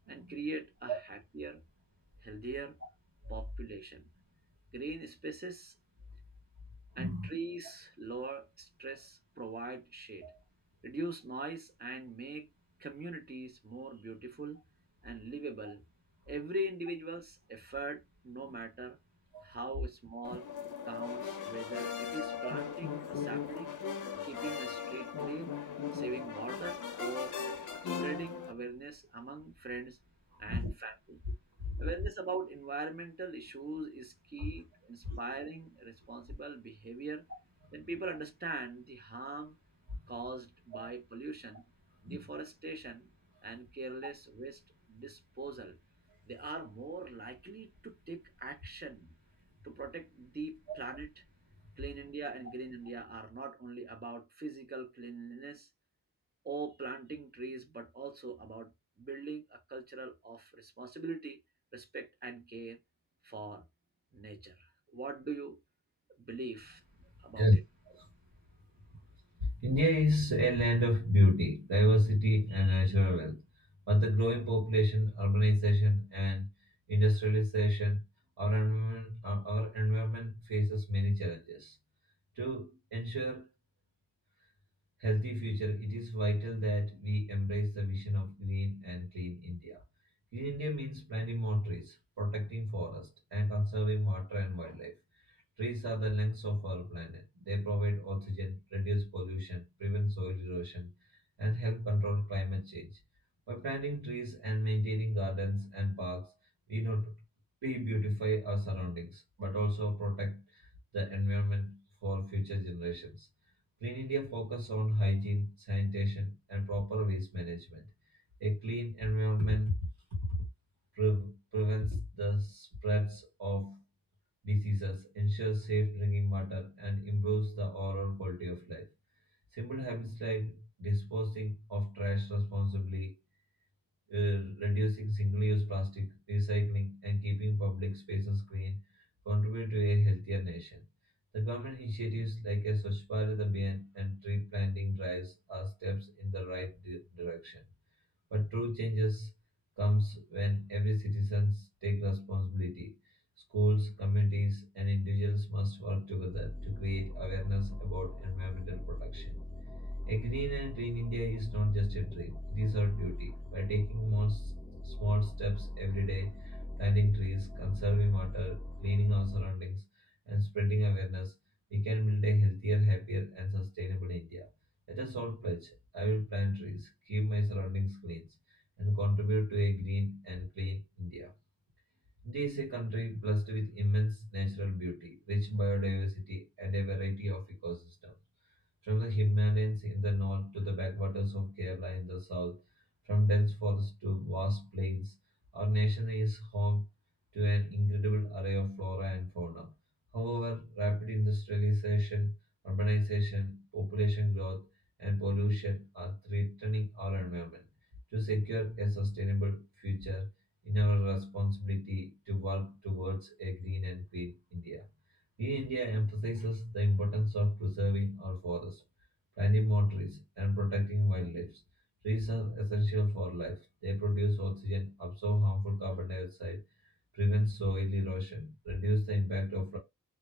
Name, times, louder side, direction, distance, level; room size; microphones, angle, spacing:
voice 1, 0.1-1.6 2.2-2.8 3.3-4.1 4.7-5.7 7.0-10.3 10.8-12.5 12.8-14.6 15.0-15.8 16.3-19.0 19.4-20.5 20.8-23.7 24.2-25.5 25.9-30.0 30.4-31.2 31.8-37.2 37.7-39.6 40.1-41.6 42.0-43.1 43.4-44.6 44.9-45.8 46.3-49.1 49.6-51.1 51.8-55.7 56.4-58.7 59.0-61.4 61.7-62.8 63.2-63.7 64.1-65.6 66.2-66.8 67.2-67.5, right 3 dB, 25° right, 0.6 m, -42 dB
voice 2, 6.9-7.3 10.2-10.3 19.3-19.4 30.3-30.7 31.6-31.9 34.4-34.5 35.0-35.2 40.7-40.9 42.0-42.2 67.3-67.6 67.9-68.1 69.4-73.4 73.9-76.5 76.9-78.1 78.4-81.8 82.3-83.5 85.0-89.8 90.3-95.0 95.6-100.9 101.4-103.0 103.5-106.3 106.7-107.1 107.6-110.6 110.9-113.3 113.8-117.9 118.4-119.8 120.9-123.8 124.4-128.9 129.5-133.1 134.1-138.8 139.2-140.8 141.3-147.6 148.3-149.3 149.8-152.9 153.5-159.7 160.1-164.5 164.8-169.8 170.3-171.3 171.7-174.5 174.9-181.3 182.2-188.1 188.8-192.6 193.1-195.1 195.5-196.8 197.3-199.7 200.1-202.3 202.6-204.7 205.0-207.6 208.1-210.3 210.6-214.8 215.4-218.8 219.4-221.6 222.0-226.6 227.1-229.8, equal, 80° right, 1.1 m, -32 dB
sound 1, 20.2-28.5, left 7 dB, 55° left, 0.4 m, -38 dB
sound 2, 156.3-169.5, left 1 dB, 10° left, 0.7 m, -41 dB
2.2 x 2.0 x 3.0 m
wide cardioid pair, 65°, 37 cm